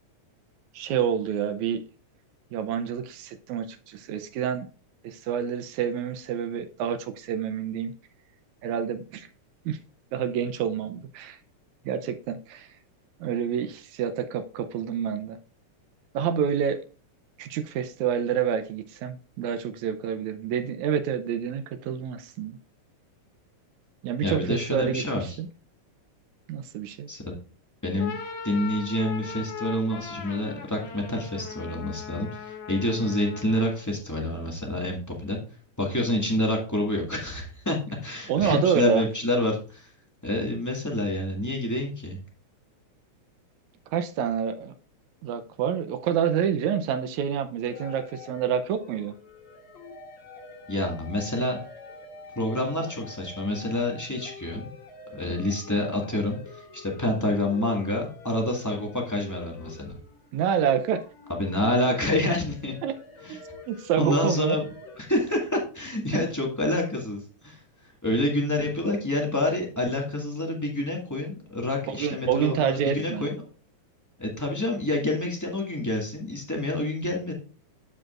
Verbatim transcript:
şey oldu ya, bir yabancılık hissettim açıkçası. Eskiden festivalleri sevmemin sebebi, daha çok sevmemin diyeyim, herhalde daha genç olmamdı. Gerçekten öyle bir hissiyata kap kapıldım ben de. Daha böyle küçük festivallere belki gitsem daha çok zevk alabilirim. Dedi, evet evet, dediğine katıldım aslında. Yani Ya birçok bir de şöyle bir festivale şey var. gitmiştim. Nasıl bir şey? Mesela benim dinleyeceğim bir festival olması için böyle rock metal festival olması lazım. E gidiyorsun Zeytinli Rock Festivali var mesela en popüler. Bakıyorsun içinde rock grubu yok. Onun adı Rapçiler öyle. rapçiler var. E, mesela yani niye gideyim ki? Kaç tane rock var? O kadar da değil canım. Sen de şey ne yapma. Zeytin Rock Festivali'nde rock yok muydu? Ya mesela programlar çok saçma. Mesela şey çıkıyor. E, liste atıyorum. İşte Pentagram, Manga, arada Sagopa Kajmer var mesela. Ne alaka? Abi ne alaka yani? Ondan Sagopa mı? sonra ya çok alakasız. Öyle günler yapıyorlar ki yani bari alakasızları bir güne koyun. Rock O işte gün, o metal gün olanları tercih bir güne etme. koyun. E tabii canım ya gelmek isteyen o gün gelsin. İstemeyen o gün gelme.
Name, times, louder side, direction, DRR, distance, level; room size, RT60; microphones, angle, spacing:
voice 1, 0.7-1.8 2.5-4.7 5.0-7.9 8.6-9.3 9.7-9.8 10.1-11.4 11.9-12.7 13.2-15.4 16.1-16.8 17.4-22.6 24.0-25.5 26.5-27.1 38.3-39.1 43.9-44.7 45.2-49.2 60.3-61.0 62.8-62.9 63.3-63.4 63.7-64.6 66.1-66.3 71.9-73.3, right 8 dB, 75° right, 9 dB, 2.0 m, -28 dB
voice 2, 24.2-25.4 27.1-27.3 27.8-28.1 28.4-35.4 35.8-37.8 38.0-39.9 40.2-42.2 50.7-51.6 52.3-54.7 55.1-59.9 61.4-62.7 63.2-63.4 64.0-64.6 65.0-67.6 68.0-73.3 74.2-77.3, left 1 dB, 10° left, -1 dB, 1.0 m, -27 dB
sound 1, 27.8-33.9, left 6 dB, 60° left, 2.1 m, -39 dB
sound 2, 47.6-65.0, left 3 dB, 45° left, 2.2 m, -46 dB
14.0 x 4.9 x 2.5 m, 0.38 s
omnidirectional pair, 3.5 m